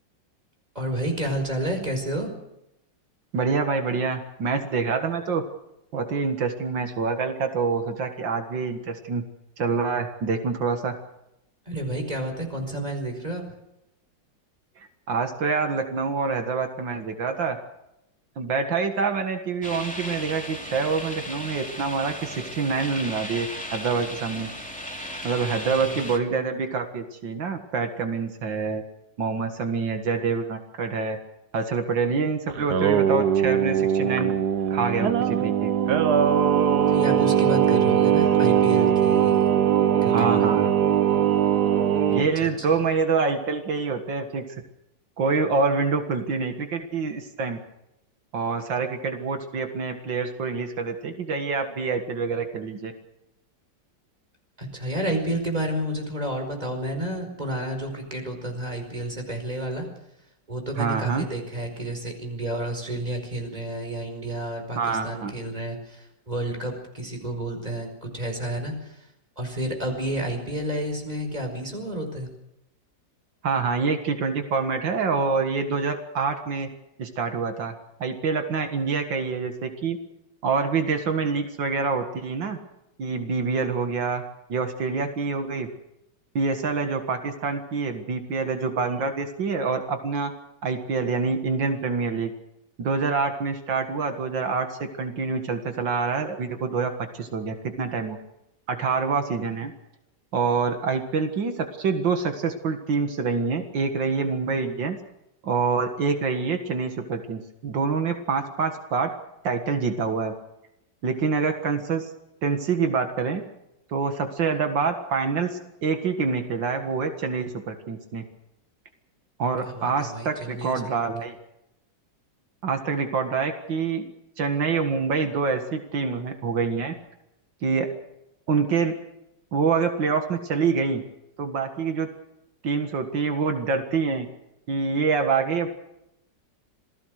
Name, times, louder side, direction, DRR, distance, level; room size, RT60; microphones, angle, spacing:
voice 1, 0.7-2.3 11.6-13.4 25.6-26.2 36.9-39.4 40.0-40.5 42.2-42.9 54.6-59.9 60.5-69.1 69.4-72.3 119.6-121.1, right 1 dB, 20° right, 4 dB, 5.1 m, -31 dB
voice 2, 3.3-5.4 5.9-9.2 9.6-11.0 14.8-17.6 18.4-24.5 25.2-28.8 29.2-31.2 31.5-34.3 34.7-35.7 40.1-40.6 42.1-44.4 45.2-47.6 48.3-52.9 60.8-61.2 64.8-65.3 73.4-76.7 77.0-77.7 78.0-80.0 80.4-82.6 83.0-84.2 84.5-85.7 86.4-90.3 90.6-92.3 92.8-98.2 98.7-99.7 100.3-105.0 105.4-109.1 109.4-110.3 111.0-112.1 112.4-113.4 113.9-118.2 119.4-121.4 122.6-124.1 124.4-126.9 127.6-127.9 128.5-128.9 129.5-131.0 131.4-132.1 132.6-134.3 134.7-135.8, right 5 dB, 80° right, 6 dB, 2.4 m, -26 dB
sound 1, 19.6-26.2, equal, 5° left, 2.7 m, -36 dB
Singing, 32.5-42.3, right 9 dB, 65° right, 1.5 m, -21 dB
27.0 x 18.0 x 6.5 m, 0.85 s
omnidirectional pair, 2.0 m